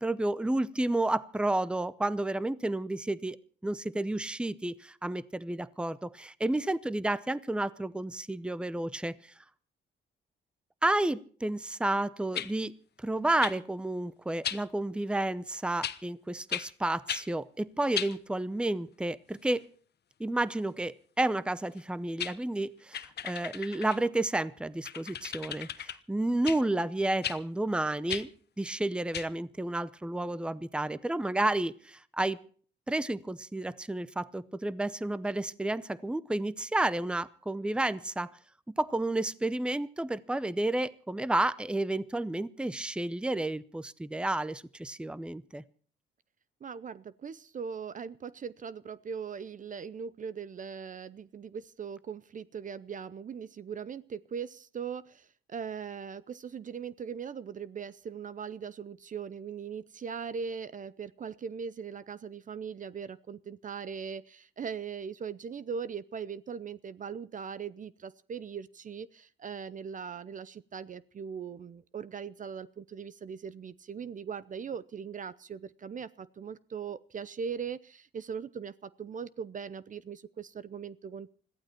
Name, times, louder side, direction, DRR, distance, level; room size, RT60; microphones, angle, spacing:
voice 1, 0.0-3.4 3.6-9.3 10.8-12.7 13.0-19.7 20.2-28.3 28.6-32.4 32.9-38.3 38.7-45.6, right 2 dB, 5° right, 17 dB, 0.7 m, -31 dB
sound 1, 12.3-12.5 13.4-13.6 14.4-14.6 15.8-16.0 16.5-16.7 17.1-17.3 17.9-18.2 21.8-21.9 22.2-22.4 22.9-24.0 24.8-26.0 26.5-26.6 27.2-27.4 28.1-28.3 29.1-29.3, left 9 dB, 55° left, 1.1 m, -35 dB
voice 2, 46.6-81.3, right 6 dB, 40° right, 18 dB, 0.7 m, -40 dB
21.5 x 15.0 x 4.5 m, 0.44 s
cardioid pair, 90°, 20 cm